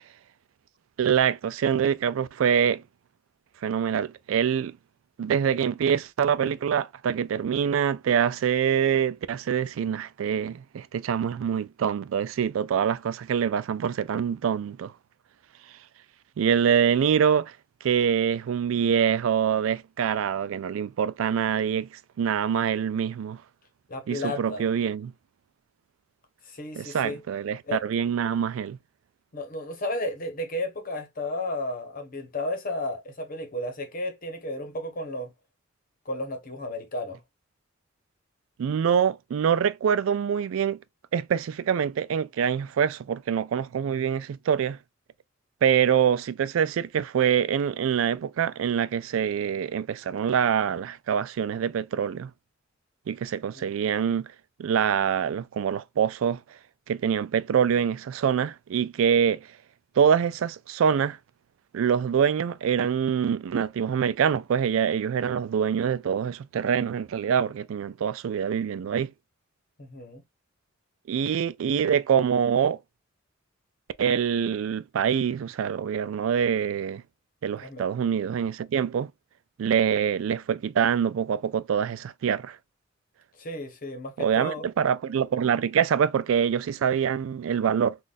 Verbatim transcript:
La actuación de DiCaprio fue fenomenal. Él, desde que empieza la película hasta que termina, te hace, te hace decir, "Nah, este, este chamo es muy tonto, éxito, todas las cosas que le pasan por ser tan tonto". Y el de De Niro, que es un viejo descarado, que no le importa a nadie, ex- nada más él mismo La y su propio plata. bien. Sí, sí, sí. Exacto, el estar Eh, bien nada más él. no, no, no sabe de, de- de qué época está ambientada esa, esa película. Sé que tiene que ver un poco con los, con los nativos americanos. No, no recuerdo muy bien específicamente en qué año fue eso, porque no conozco muy bien esa historia, pero sí te sé decir que fue en, en la época en la que se empezaron la- las excavaciones de petróleo y que se conseguían la- los, como los pozos que tenían petróleo en esa zona y que todas esas zonas, los dueños eran nativos americanos, pues ella- ellos eran los dueños de todos esos terrenos en realidad, porque tenían toda su vida viviendo ahí. Ujú. Y, y de cómo el país, o sea, el gobierno de, de los Ame- Estados Unidos en ese tiempo, le, le fue quitando poco a poco todas esas tierras. Sí, sí, más que Obviamente todo. para, por la, por la riqueza, pues porque ellos sí sabían el valor.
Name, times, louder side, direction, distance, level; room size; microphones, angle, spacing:
voice 1, 1.0-2.8 3.6-4.8 5.2-14.9 16.4-17.5 17.8-21.9 22.2-23.4 24.1-25.1 26.8-28.8 38.6-40.8 41.1-44.8 45.6-52.3 53.1-54.3 54.6-56.4 56.9-59.5 60.0-61.2 61.7-69.1 71.1-72.8 74.0-77.0 77.4-79.1 79.6-82.6 84.2-88.0, right 8 dB, 90° right, 0.3 m, -25 dB
voice 2, 23.9-24.6 26.5-27.2 27.7-27.8 29.3-35.3 36.0-37.2 53.5-53.6 69.8-70.2 77.6-77.8 83.4-84.6, left 1 dB, 45° left, 1.0 m, -33 dB
3.9 x 2.5 x 2.4 m
head